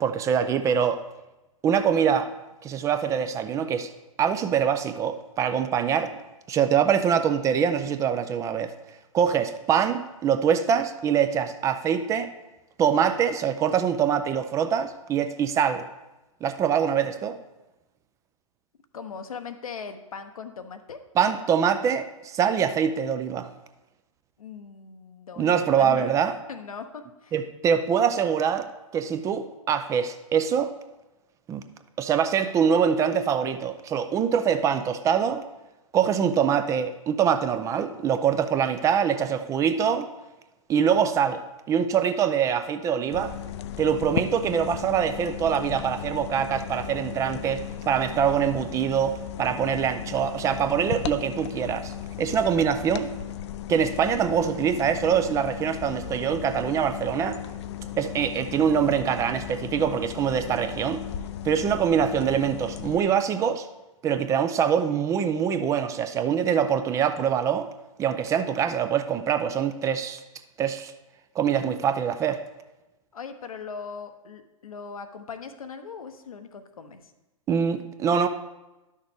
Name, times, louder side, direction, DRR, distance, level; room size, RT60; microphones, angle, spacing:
voice 1, 0.0-1.0 1.6-2.3 2.6-3.9 4.2-6.1 6.5-8.7 9.1-12.3 12.8-15.8 16.4-17.4 21.2-23.5 25.4-26.3 27.3-28.7 28.9-30.7 31.5-31.6 32.0-35.4 35.9-40.1 40.7-41.4 41.7-43.3 43.8-51.9 52.2-53.1 53.7-57.4 58.0-61.0 61.4-63.7 64.0-67.7 68.0-70.2 70.6-70.9 71.4-72.4 77.5-78.3, right 8 dB, 15° right, 10 dB, 0.4 m, -24 dB
voice 2, 18.9-21.0 24.4-26.2 26.5-27.4 73.1-77.0, left 5 dB, 80° left, 7 dB, 0.9 m, -39 dB
sound 1, 43.1-63.0, left 10 dB, 55° left, 0.5 m, -36 dB
11.0 x 6.4 x 3.5 m, 1.0 s
hypercardioid pair, 120°, 18 cm